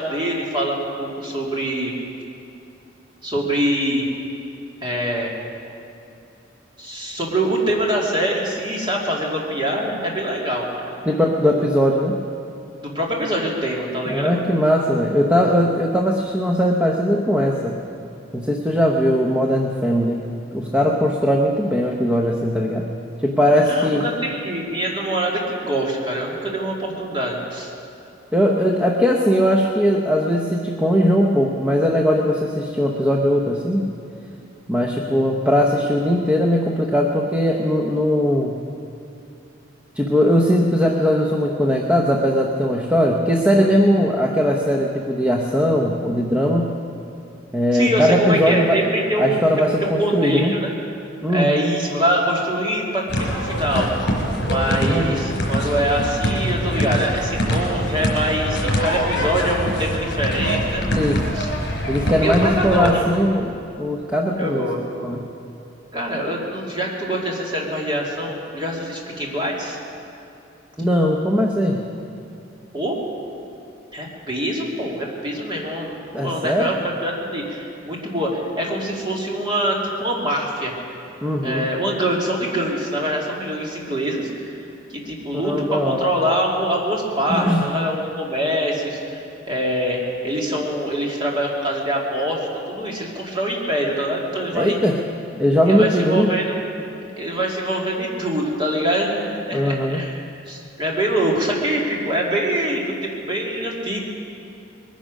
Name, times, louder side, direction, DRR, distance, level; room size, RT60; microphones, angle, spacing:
voice 1, 0.0-1.9 3.2-4.1 4.8-5.3 6.8-11.1 11.5-11.6 12.9-14.4 23.7-27.7 47.7-49.4 49.8-50.7 51.3-53.9 54.4-60.8 61.3-61.5 62.2-62.9 64.4-65.1 65.9-69.8 72.7-73.0 73.9-80.7 81.4-84.6 84.9-89.2 89.5-90.0 90.2-94.8 95.7-96.6 97.2-104.0, right 1 dB, 25° right, -2 dB, 2.3 m, -24 dB
voice 2, 11.1-12.2 14.1-17.8 18.3-20.2 20.5-22.8 23.2-24.0 28.3-33.9 34.7-38.6 39.9-46.7 47.5-48.9 49.2-50.6 51.2-51.7 54.8-55.3 60.9-61.2 61.9-64.6 65.0-65.2 70.8-71.8 76.1-76.7 81.2-81.7 85.4-86.1 87.3-87.6 94.5-95.0 95.3-96.3 99.5-100.0, equal, 5° right, -1 dB, 0.8 m, -19 dB
Day Playing Basketball, 53.1-62.9, equal, 60° left, 3.9 m, -24 dB
21.5 x 10.0 x 6.3 m, 2.7 s
head